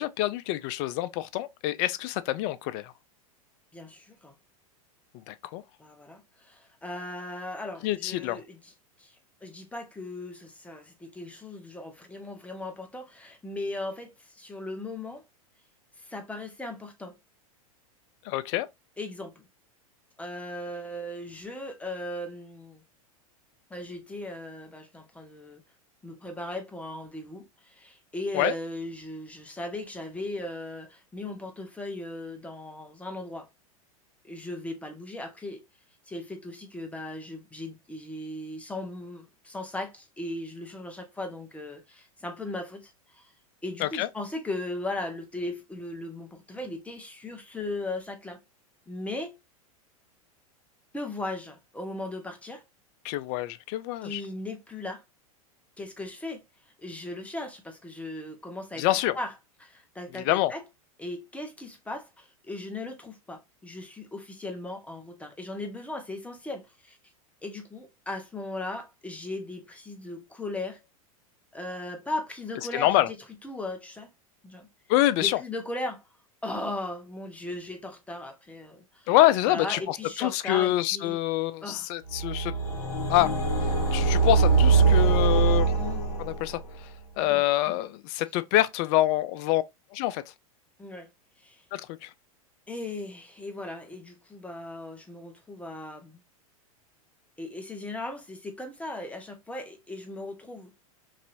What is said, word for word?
as perdu quelque chose d'important et est-ce que ça t'a mis en colère? Bien sûr. D'accord. Bah, voilà. Heu, alors Qui est-il? je dis je dis pas que ça ça c'était quelque chose de genre vraiment, vraiment important, mais en fait, sur le moment, ça paraissait important. OK. Exemple, heu, je, hem, bah, j'étais, heu, bah, j'étais en train de me préparer pour un rendez-vous et Ouais. heu, je je savais que j'avais, heu, mis mon portefeuille, heu, dans un endroit. Je vais pas le bouger. Après, c'est le fait aussi que, bah, je j'ai j'ai cent m cent sacs et je le change à chaque fois donc heu, c'est un peu de ma faute et du coup, je OK. pensais que voilà, le téléph le le mon portefeuille, il était sur ce, heu, sac-là. Mais que vois-je au moment de partir? Que vois-je? Que vois-je? Il n'est plus là. Qu'est-ce que je fais? Je le cherche parce que je commence à être Bien en sûr, retard. Tac, tac, tac, évidemment. tac et qu'est-ce qui se passe? Je ne le trouve pas. Je suis officiellement en retard et j'en ai besoin, c'est essentiel et du coup, à ce moment-là, j'ai des prises de colère, heu, pas prises de Et ce qui est colère, je normal. détruis tout, heu, tu sais? Genre Oui, oui, bien des sûr. prises de colère: «Oh mon Dieu, je vais être en retard après, heu, Ouais, c'est ça, bah, voilà» tu et penses puis à je suis tout en ce retard et que puis ce oh! cette ce ce ah, tu tu penses à tout ce que, comment on appelle ça? Mmh mh. Heu, cette perte va en va en en fait. Ouais. C'est ça le truc. Et et voilà et du coup, bah, je me retrouve à et et c'est généralement c'est c'est comme ça à chaque fois et et je me retrouve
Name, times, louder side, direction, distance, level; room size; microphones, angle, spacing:
voice 1, 0.0-2.9 5.1-5.6 7.8-8.4 18.3-18.7 28.3-28.5 43.8-44.1 53.0-54.2 58.8-59.2 60.1-60.5 72.7-73.1 74.9-75.4 79.1-82.5 83.1-83.3 83.9-85.7 86.2-86.6 87.2-89.6 89.9-90.2 91.7-92.1, left 15 dB, 45° left, 0.4 m, -26 dB
voice 2, 3.7-4.3 5.8-8.7 9.0-9.2 9.4-15.2 16.0-17.1 19.0-19.3 20.2-22.8 23.7-25.6 26.0-33.5 34.2-35.6 36.1-43.2 43.6-48.4 48.9-49.3 50.9-52.6 54.0-55.0 55.8-56.4 56.8-59.3 59.6-60.6 61.0-67.0 67.4-70.8 71.5-73.2 73.4-74.1 74.4-74.7 75.2-76.0 76.4-79.1 79.5-81.2 81.6-81.9 83.2-83.3 85.8-86.0 87.2-87.8 90.8-91.1 91.4-91.6 92.7-96.2 97.4-100.7, left 2 dB, 5° left, 0.8 m, -37 dB
sound 1, 82.1-86.8, right 4 dB, 85° left, 1.1 m, -23 dB
3.0 x 2.6 x 2.5 m
hypercardioid pair, 100°, 19 cm